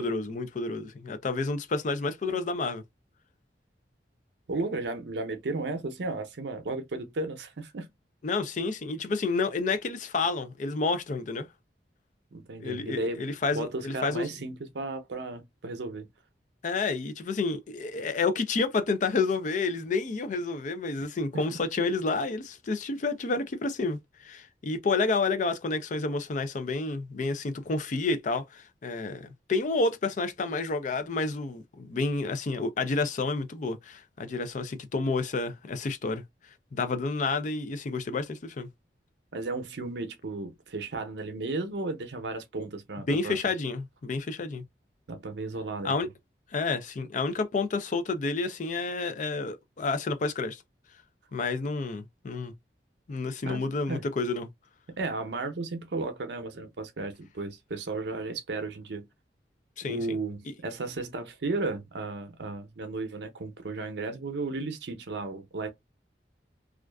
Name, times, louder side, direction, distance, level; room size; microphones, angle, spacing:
voice 1, 0.0-2.8 8.2-11.5 12.6-14.3 16.6-38.7 43.1-44.6 45.8-46.1 46.5-50.6 51.3-52.5 53.1-54.5 59.8-60.2, left 3 dB, 45° left, 0.4 m, -30 dB
voice 2, 4.5-7.9 12.3-13.2 13.5-16.1 39.3-43.4 45.1-45.9 53.4-54.0 55.0-59.1 59.9-65.7, right 3 dB, 75° right, 0.6 m, -34 dB
2.4 x 2.3 x 2.2 m
head